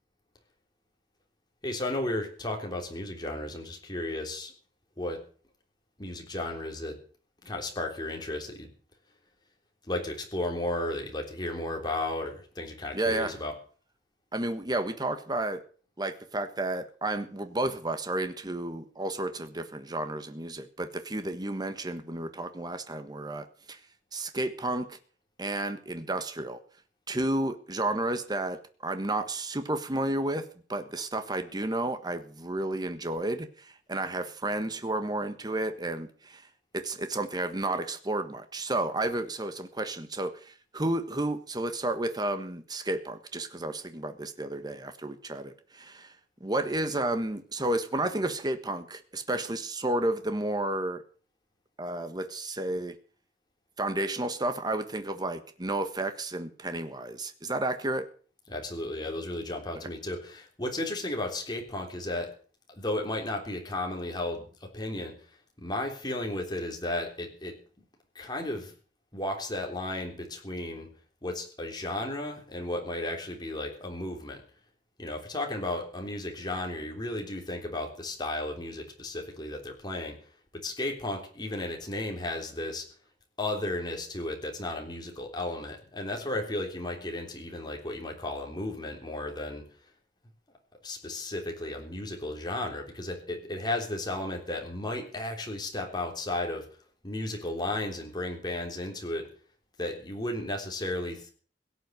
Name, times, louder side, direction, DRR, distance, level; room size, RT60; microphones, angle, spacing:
voice 1, 1.6-4.5 5.0-5.2 6.0-7.0 7.4-8.7 9.9-13.5 58.5-62.3 62.8-65.1 65.6-67.6 68.2-68.7 69.1-70.9 71.2-74.4 75.0-80.2 80.5-82.9 83.4-89.7 90.8-96.7 97.0-99.3 99.8-101.3, left 1 dB, 25° left, 2 dB, 3.5 m, -34 dB
voice 2, 12.9-13.3 14.3-15.6 16.0-23.8 24.1-25.0 25.4-26.6 27.1-36.4 36.7-46.1 46.4-51.0 51.8-53.0 53.8-58.1, right 2 dB, 25° right, 9 dB, 1.4 m, -32 dB
17.0 x 8.1 x 7.8 m, 0.43 s
head